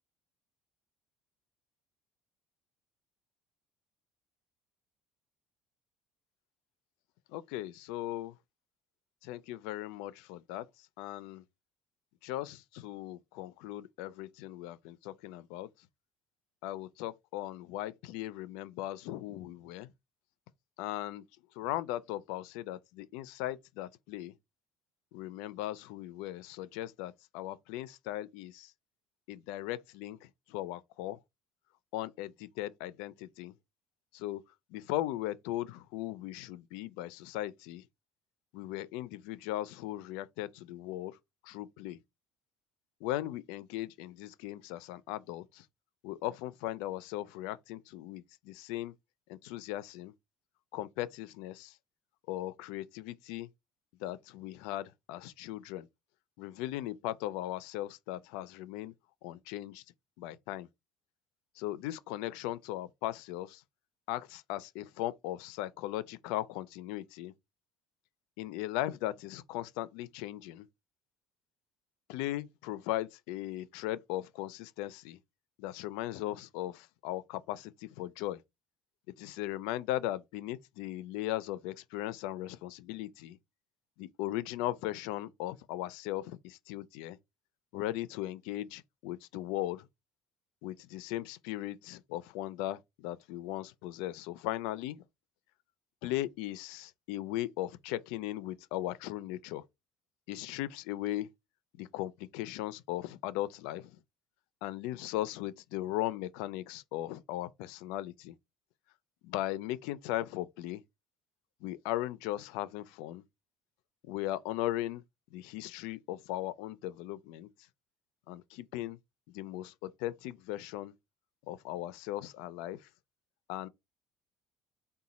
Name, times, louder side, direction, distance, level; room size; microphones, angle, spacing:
voice 1, 7.3-8.3 9.2-10.7 11.0-11.4 12.2-15.7 16.6-19.9 20.8-21.2 21.5-24.3 25.1-28.7 29.3-31.2 31.9-33.5 34.1-34.4 34.7-37.9 38.5-41.2 41.4-42.0 43.0-45.7 46.0-48.9 49.3-50.1 50.7-51.8 52.3-53.5 54.0-55.9 56.4-58.9 59.2-59.8 60.2-60.7 61.6-63.6 64.1-67.3 68.4-70.7 72.1-75.2 75.6-78.4 79.2-83.4 84.0-87.2 87.7-89.9 90.6-95.0 96.0-99.6 100.3-101.3 101.8-104.0 104.6-108.4 109.2-110.8 111.6-113.2 114.0-115.0 115.3-117.5 118.3-119.0 119.3-120.9 121.5-122.9 123.5-123.7, left 15 dB, 85° left, 0.4 m, -38 dB
3.9 x 2.2 x 4.1 m
cardioid pair, 140°, 0 cm